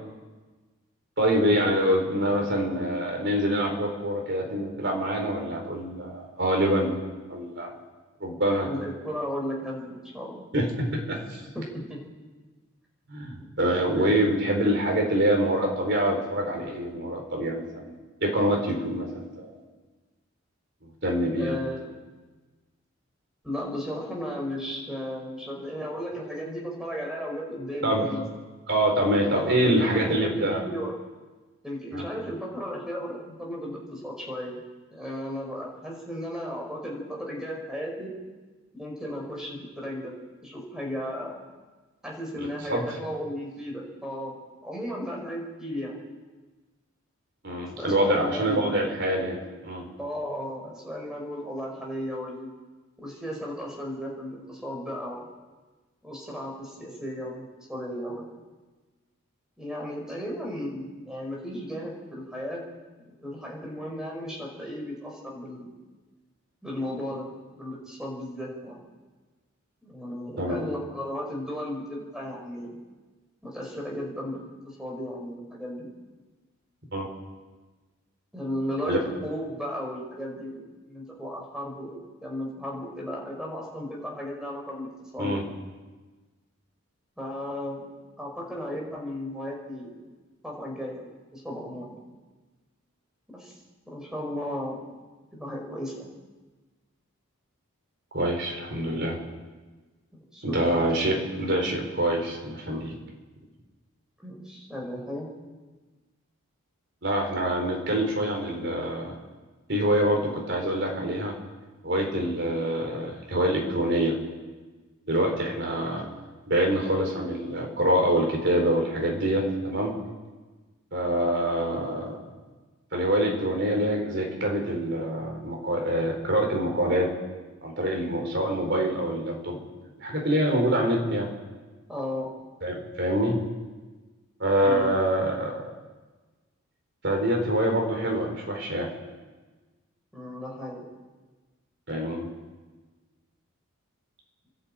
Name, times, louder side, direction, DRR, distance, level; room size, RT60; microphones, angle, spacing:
voice 1, 1.2-7.0 7.3-7.7 8.2-8.7 10.5-10.7 11.1-11.4 13.1-17.9 18.2-19.5 21.0-21.6 27.8-28.1 28.7-30.6 31.9-32.0 42.4-42.8 47.4-49.9 70.4-70.7 76.9-77.1 78.8-79.0 85.2-85.4 98.1-99.2 100.4-102.9 107.0-109.1 109.7-111.4 111.8-114.2 115.1-116.0 116.5-119.9 120.9-122.2 122.9-127.1 127.6-129.6 130.0-131.3 132.6-133.4 134.4-135.7 137.0-138.9 141.9-142.3, right 1 dB, 55° right, 1 dB, 4.6 m, -25 dB
voice 2, 8.6-10.5 11.5-12.0 13.7-14.4 21.4-21.9 23.4-28.2 29.2-30.9 31.6-34.6 34.9-38.1 38.7-40.1 40.4-41.4 42.0-44.4 44.6-46.0 47.6-48.9 50.0-52.5 53.0-55.3 56.0-58.3 59.6-62.6 63.0-65.7 66.6-67.3 67.6-68.8 69.8-72.8 73.4-75.9 78.3-85.4 87.2-87.8 88.2-89.9 90.4-92.0 93.3-93.5 93.9-94.8 95.3-96.1 100.3-100.9 104.2-105.3 131.9-132.3 134.6-135.0 140.1-140.8, equal, 5° right, -2 dB, 5.1 m, -35 dB
29.5 x 11.5 x 8.9 m, 1.3 s
head